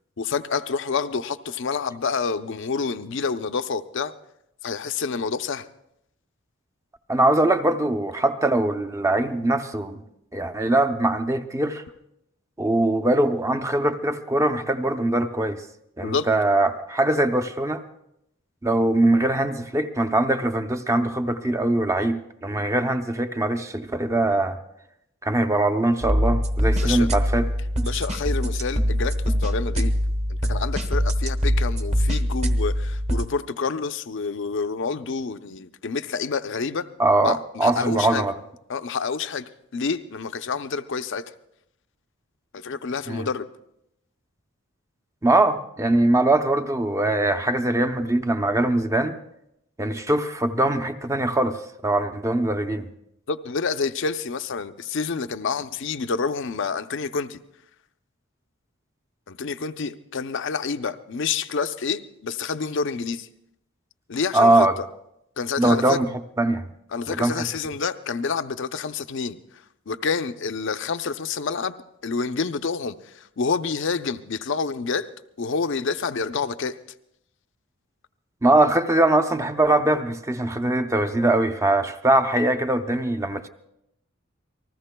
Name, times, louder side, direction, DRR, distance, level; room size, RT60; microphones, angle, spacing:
voice 1, 0.2-4.1 4.6-5.7 16.0-16.3 26.8-27.1 27.8-29.9 30.3-36.9 37.2-38.2 38.7-39.4 39.7-41.2 42.5-43.5 53.3-57.4 59.3-63.3 64.1-64.7 65.4-66.0 66.9-71.7 72.0-75.1 75.4-76.8, left 5 dB, 60° left, 11 dB, 0.6 m, -28 dB
voice 2, 7.1-10.0 10.3-11.8 12.6-15.6 16.0-17.8 18.6-24.6 25.2-27.5 37.0-38.4 43.1-43.3 45.2-49.2 49.8-51.6 51.8-52.9 64.3-64.8 65.6-66.1 66.4-66.6 67.1-67.5 78.4-83.5, right 2 dB, 15° right, 8 dB, 0.6 m, -22 dB
sound 1, 26.0-33.3, equal, 30° right, 1.1 m, -23 dB
28.5 x 20.0 x 2.2 m, 0.80 s
head